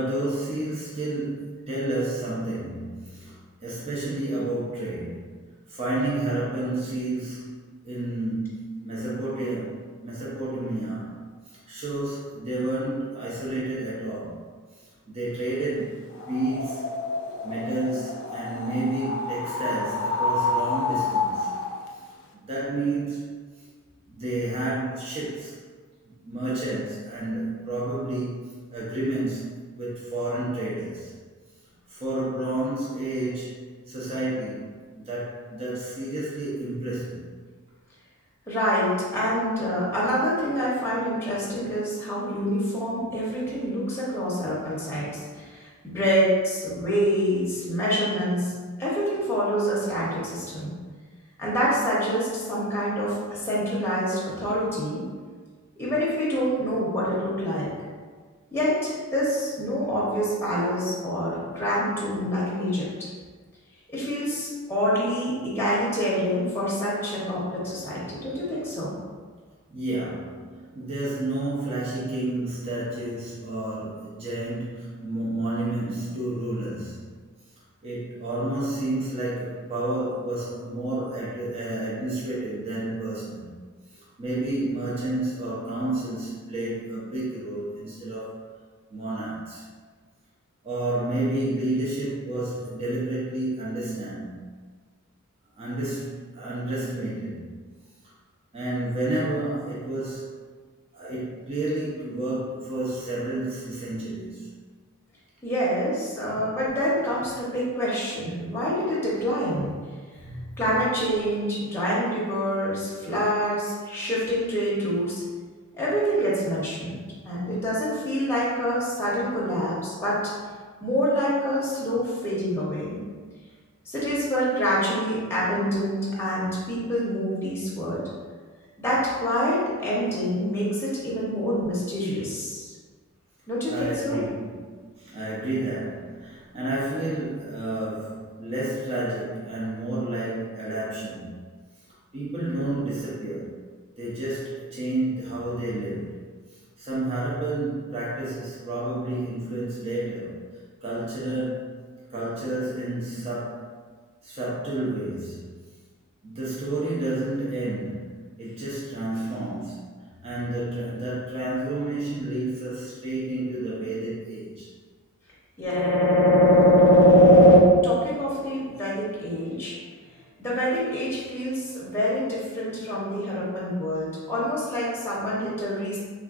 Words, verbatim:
Those seals still tell us something, especially about trade. Finding Harappan seals in Mesopotamia, Mesopotamia shows they weren't isolated at all. They traded beads, metals, and maybe textiles across long distance. That means they had ships, merchants, and probably agreements with foreign traders. For a Bronze Age society, that that's seriously impressive. Right, and uh, another thing I find interesting is how uniform everything looks across Harappan sites. Bricks, weights, measurements, everything follows a standard system. And that suggests some kind of centralized authority, even if we don't know what it looked like. Yet, there's no obvious palace or grand tomb like in Egypt. It feels oddly egalitarian for such a complex society. Don't you think so? Yeah, there's no flashy king statues or giant mo- monuments to rulers. It almost seems like power was more ad- uh, administrative than personal. Maybe merchants or councils played a big role instead of monarchs. Or maybe leadership was deliberately understand, underst- underestimated. And whenever it was, it clearly worked for several centuries. Yes, uh, but then comes the big question why did it decline? Climate change, drying rivers, floods, shifting trade routes, everything gets mentioned. And it doesn't feel like a sudden collapse, but more like a slow fading away. Cities were gradually abandoned and people moved eastward. That quiet ending makes it even more mysterious. Don't you I think so? agree. I agree that. And I feel uh, less tragic and more like adaptation. People don't disappear, they just changed how they lived. Some Harappan practices probably influenced later cultural cultures in sub, subtle ways. The story doesn't end, it just transforms. And the, tra- the transformation leads us straight into the Vedic age. Talking of the Vedic age, the Vedic age feels very different from the Harappan world, almost like someone hit a reset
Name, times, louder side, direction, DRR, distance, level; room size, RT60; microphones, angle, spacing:
voice 1, 0.0-5.3 5.7-14.4 15.1-16.8 17.4-21.5 22.4-23.3 24.1-25.6 26.0-29.5 29.7-31.1 31.9-33.5 33.9-34.7 35.0-37.2 69.7-77.0 77.8-83.5 83.9-88.4 88.9-89.6 90.6-94.4 95.6-97.5 98.5-100.4 100.9-104.5 106.3-106.6 110.2-110.6 133.7-141.3 142.1-143.6 144.0-146.2 146.8-150.4 150.8-151.8 152.1-153.7 154.2-155.4 156.2-159.9 160.2-164.7, right 2 dB, 25° right, -7 dB, 0.5 m, -30 dB
sound 1, 16.1-21.9, left 3 dB, 55° left, 0.3 m, -29 dB
voice 2, 38.5-45.1 45.4-48.5 48.8-50.8 51.4-55.0 55.8-57.7 58.5-62.9 63.9-69.0 105.4-109.7 110.6-115.2 115.8-120.2 120.8-123.0 123.9-128.0 128.8-132.7 133.5-134.2 165.6-167.6 167.8-169.7 170.4-176.0, equal, 10° left, -7 dB, 0.7 m, -25 dB
3.4 x 2.4 x 2.4 m, 1.5 s
head